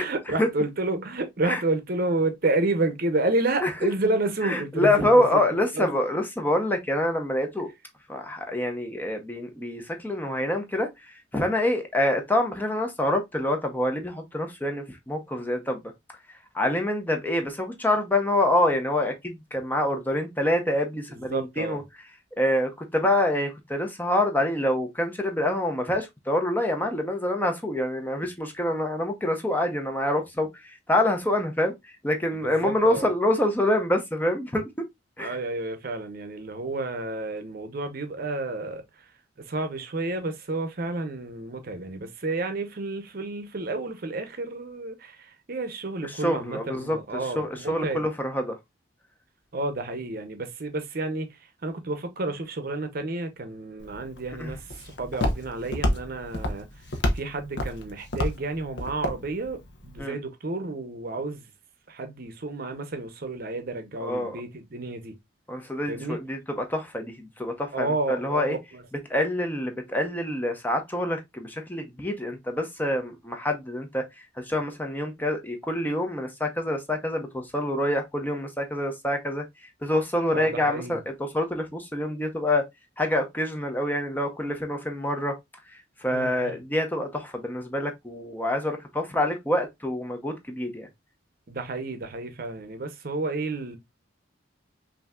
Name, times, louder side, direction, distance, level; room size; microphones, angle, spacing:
voice 1, 0.0-5.4 5.7-6.0 21.1-21.8 32.3-33.1 35.2-39.1 39.4-48.1 49.5-56.7 57.1-61.5 61.9-65.1 65.9-66.2 67.7-68.8 80.3-81.0 86.1-86.6 91.5-93.8, right 2 dB, 50° right, 0.7 m, -30 dB
voice 2, 4.4-7.7 8.1-15.8 16.5-21.8 22.4-31.7 32.0-34.9 35.2-35.4 46.0-48.6 54.4-54.5 60.0-60.2 64.0-64.4 65.5-68.6 69.1-74.0 74.4-79.4 79.8-82.6 83.0-85.3 86.0-90.9, left 1 dB, 10° left, 0.7 m, -26 dB
Walk footsteps, 53.8-60.0, left 1 dB, 70° left, 0.8 m, -30 dB
5.4 x 2.7 x 2.3 m
head